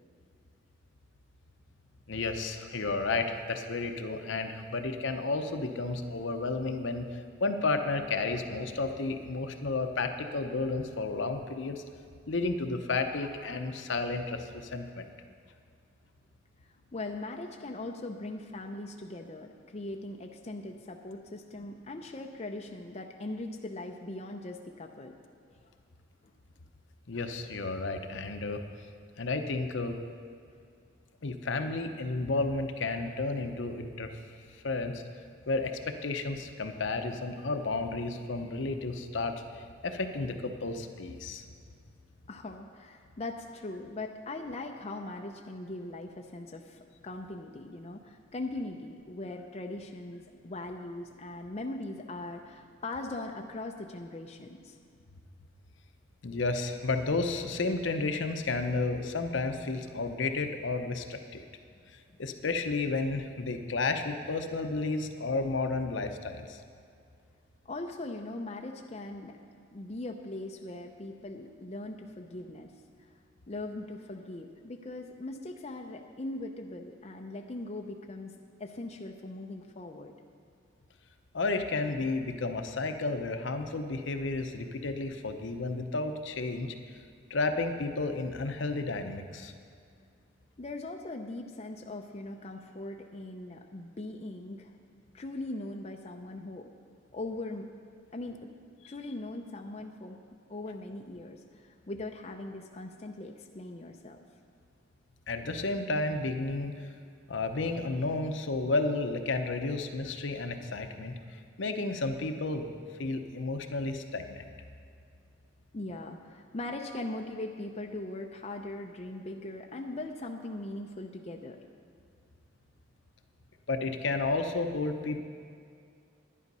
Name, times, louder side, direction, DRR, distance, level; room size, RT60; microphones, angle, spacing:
voice 1, 2.1-11.8 12.3-15.1 27.1-28.6 29.2-30.0 31.2-34.2 34.6-35.0 35.5-41.4 56.2-61.4 62.2-66.6 81.3-86.7 87.3-89.5 105.3-106.9 107.3-114.4 123.7-125.2, left 3 dB, 70° left, 6 dB, 0.8 m, -32 dB
voice 2, 16.9-25.2 25.5-25.7 42.3-54.8 67.7-69.4 69.7-72.7 73.5-78.3 78.6-80.1 90.6-94.7 95.1-96.7 97.1-97.7 98.1-98.5 98.9-100.2 100.5-104.2 115.7-121.6, left 2 dB, 30° left, 2 dB, 0.6 m, -40 dB
11.0 x 10.5 x 5.4 m, 2.3 s
head